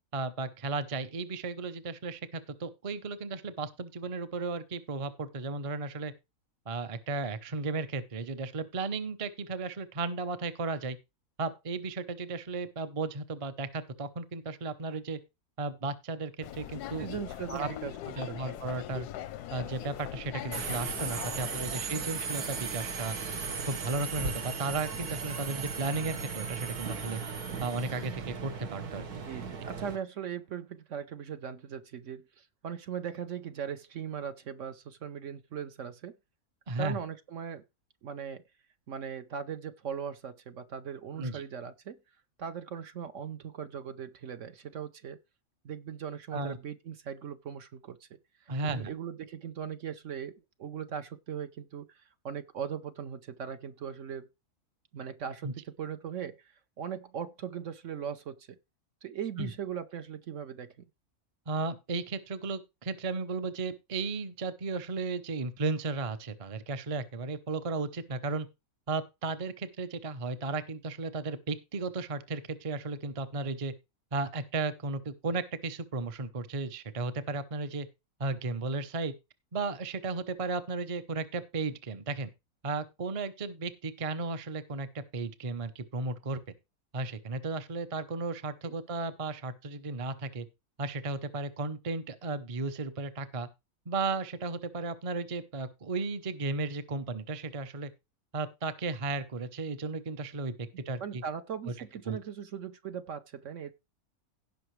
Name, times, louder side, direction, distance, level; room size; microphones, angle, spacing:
voice 1, 0.1-6.1 6.7-11.0 11.4-15.2 15.6-17.1 17.5-17.7 18.2-19.1 19.5-23.2 23.6-27.2 27.6-29.2 36.7-37.0 41.2-41.4 46.3-46.6 48.5-48.9 55.4-55.5 59.4-59.5 61.5-68.5 68.9-73.7 74.1-77.9 78.2-79.1 79.5-82.3 82.6-86.4 86.9-90.5 90.8-93.5 93.9-97.9 98.3-101.2 102.1-102.2, right 3 dB, 30° right, 0.7 m, -34 dB
sound 1, 16.4-21.5, left 12 dB, 90° left, 1.2 m, -41 dB
voice 2, 17.0-18.0 18.3-18.6 21.5-21.7 29.3-36.1 36.8-37.6 38.0-38.4 38.9-42.0 42.4-45.2 45.6-54.3 54.9-58.6 59.0-60.9 88.6-88.7 101.0-103.7, right 8 dB, 60° right, 1.0 m, -39 dB
Subway metro underground, 20.5-30.0, right 5 dB, 85° right, 1.8 m, -37 dB
17.0 x 5.7 x 3.2 m
omnidirectional pair, 1.6 m